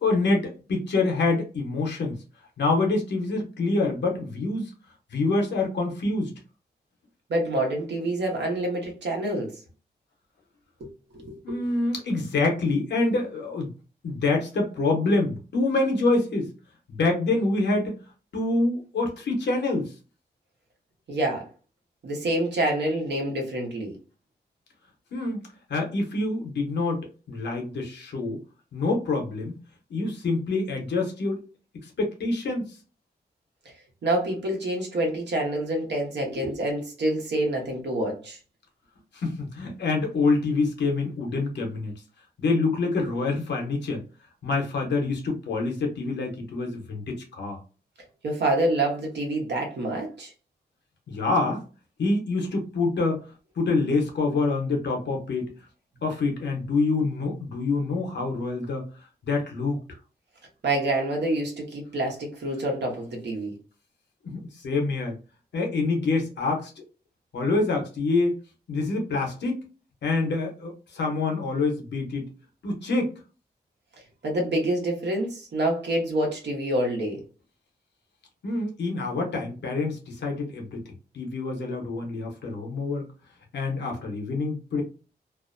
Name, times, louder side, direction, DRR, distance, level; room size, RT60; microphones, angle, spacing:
voice 1, 0.0-2.2 2.6-4.7 5.1-6.3 11.4-13.7 14.0-16.5 16.9-18.0 18.3-19.9 25.1-25.4 25.7-28.4 28.7-29.5 29.9-31.4 31.7-32.8 36.4-36.6 39.1-42.0 42.4-44.0 44.4-47.6 51.1-51.6 52.0-53.2 53.6-55.5 56.0-58.9 59.2-59.8 64.2-65.2 65.5-66.7 67.3-68.4 68.7-69.7 70.0-72.2 72.6-73.2 78.4-80.8 81.1-83.1 83.5-84.8, left 3 dB, 90° left, 1 dB, 0.8 m, -26 dB
voice 2, 7.3-9.6 10.8-10.9 11.1-11.6 21.1-21.4 22.0-23.9 34.0-38.4 48.2-50.3 60.6-63.5 74.2-77.2, right 1 dB, 85° right, 1 dB, 0.9 m, -27 dB
2.5 x 2.1 x 2.5 m, 0.34 s
cardioid pair, 70°, 17 cm